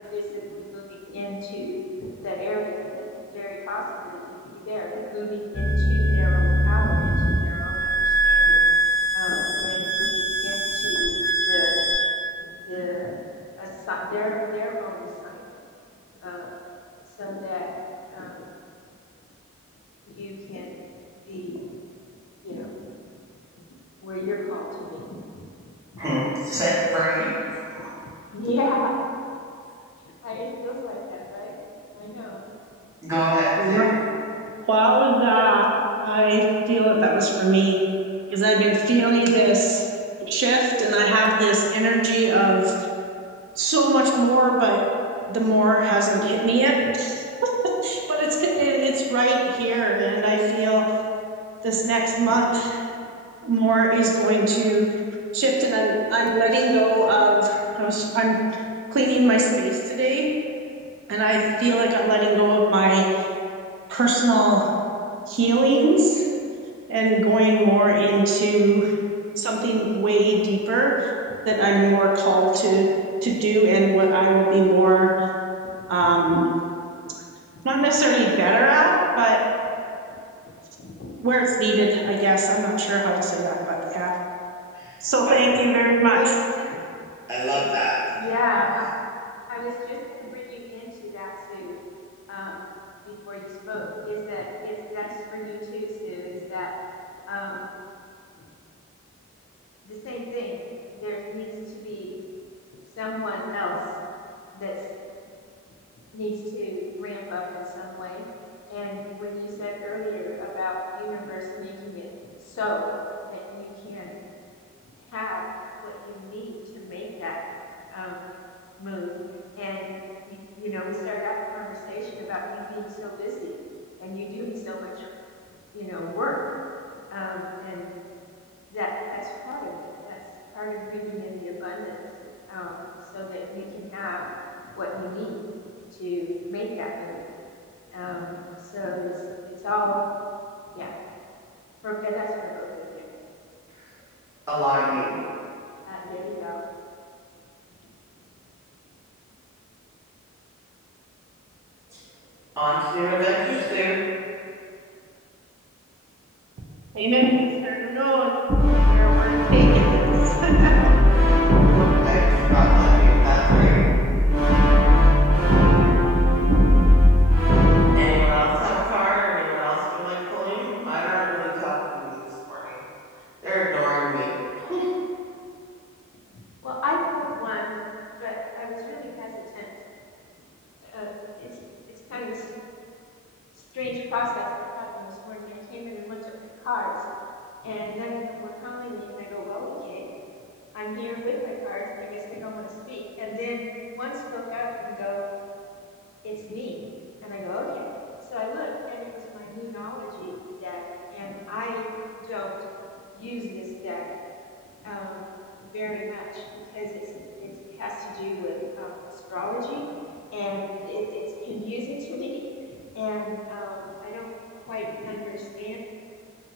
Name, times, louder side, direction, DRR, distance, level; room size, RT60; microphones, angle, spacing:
voice 1, 0.0-3.1 3.3-8.6 9.0-11.7 12.4-13.2 13.6-15.4 16.2-16.5 17.2-17.7 18.1-18.5 20.1-20.8 21.2-21.8 22.4-23.2 24.0-26.0 27.8-29.1 30.2-31.6 31.9-32.4 52.3-52.4 53.0-53.1 61.5-61.6 75.6-76.4 76.9-77.1 77.5-77.8 80.1-80.2 80.4-81.2 82.0-82.1 86.1-86.8 88.1-89.0 89.5-91.8 92.3-92.6 93.0-96.7 97.3-97.7 99.8-100.6 100.9-102.2 102.7-103.8 104.5-104.8 106.1-108.2 108.7-112.1 112.5-112.9 113.3-114.2 115.1-115.5 115.8-117.4 117.9-118.3 118.8-119.2 119.6-120.0 120.3-123.5 124.0-125.1 125.7-126.4 127.1-128.0 128.7-130.2 130.5-132.0 132.5-132.8 133.1-134.3 134.6-135.5 135.9-137.2 137.9-138.4 138.7-139.1 139.5-140.0 140.7-140.9 141.8-143.1 145.9-146.6 176.3-177.8 178.2-179.7 180.8-181.1 181.4-181.5 182.1-182.5 183.7-187.0 187.6-190.1 190.7-193.7 193.9-195.2 196.2-196.9 197.2-198.0 198.3-200.8 201.1-202.5 203.1-204.1 204.8-205.2 205.6-207.0 207.4-209.0 209.3-209.8 210.3-212.4 212.9-215.8, left 1 dB, 70° left, -1 dB, 0.4 m, -32 dB
sound 1, 5.5-11.9, right 1 dB, 20° left, 0.5 m, -21 dB
voice 2, 26.0-27.9 33.0-33.9 84.7-85.0 85.3-85.4 87.3-88.0 144.5-145.2 151.9-152.0 152.6-154.0 161.7-163.9 167.9-172.8 173.4-174.9, equal, 15° right, -10 dB, 0.7 m, -24 dB
voice 3, 34.7-35.7 35.9-37.8 38.3-39.8 40.2-42.7 43.6-44.8 45.3-47.1 47.8-50.9 51.6-52.7 53.4-54.9 55.3-58.6 58.9-60.3 61.1-63.3 63.9-64.7 65.3-66.2 66.9-69.0 69.4-71.1 71.5-72.9 73.2-75.1 75.9-76.5 77.6-79.4 81.2-84.1 85.0-86.2 156.9-158.3 158.8-160.1 160.4-160.9, right 2 dB, 60° right, 0 dB, 0.3 m, -20 dB
Brass instrument, 158.5-168.3, equal, 85° right, 0.7 m, -16 dB
2.7 x 2.3 x 2.7 m, 2.3 s
head